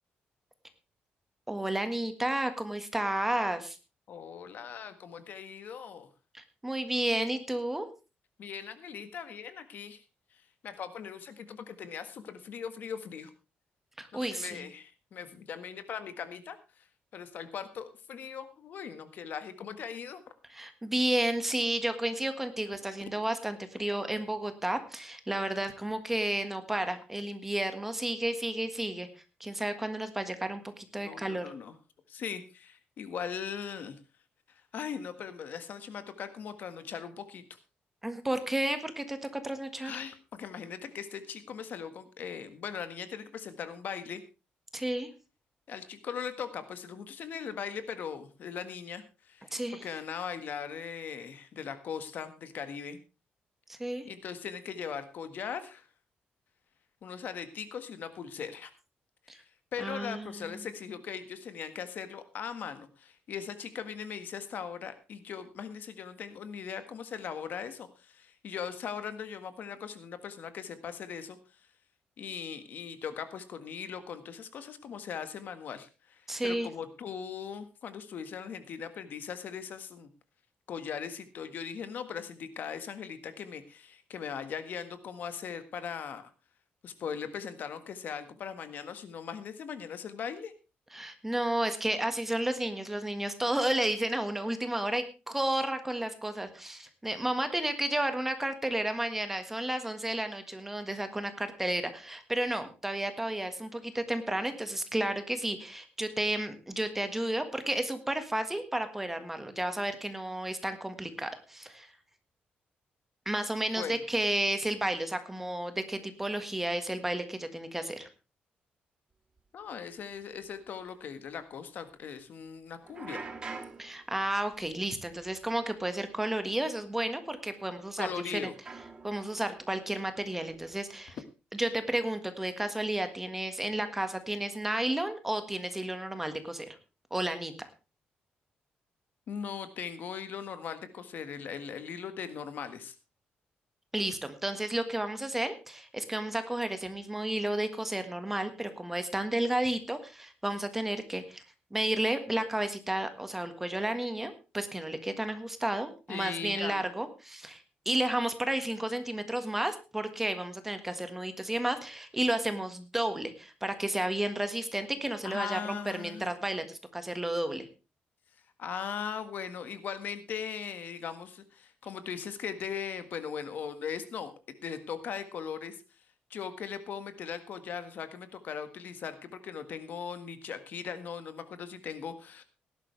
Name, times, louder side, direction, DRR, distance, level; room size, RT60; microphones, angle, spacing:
voice 1, 1.5-3.8 6.3-7.9 14.0-14.7 20.5-29.1 29.4-31.4 38.0-39.9 44.7-45.1 49.5-49.9 53.7-54.1 59.3-59.4 59.8-60.7 76.3-76.7 90.9-111.9 113.2-118.1 123.8-128.5 129.0-131.2 131.5-136.8 137.1-137.5 143.9-151.4 151.7-167.7, right 1 dB, 10° right, 8 dB, 1.6 m, -32 dB
voice 2, 4.1-6.1 8.4-10.0 10.6-13.3 14.1-16.6 17.1-20.2 31.0-31.7 32.1-34.0 34.7-37.4 39.8-44.2 45.7-49.5 49.8-53.0 54.0-55.9 57.0-58.7 59.7-71.4 72.2-80.1 80.7-86.2 86.8-90.5 113.8-114.0 119.5-123.3 128.0-128.5 139.3-142.9 156.1-156.8 165.2-166.3 168.6-174.3 174.6-175.8 176.3-182.4, left 7 dB, 60° left, 10 dB, 1.6 m, -39 dB
sound 1, 119.4-119.5 120.0-120.1 120.4-120.5 120.9-121.0 122.8-125.8 126.1-126.4 127.3-127.4 128.6-131.0, right 4 dB, 25° right, 1.8 m, -47 dB
17.5 x 11.5 x 3.3 m, 0.30 s
cardioid pair, 155°, 4 cm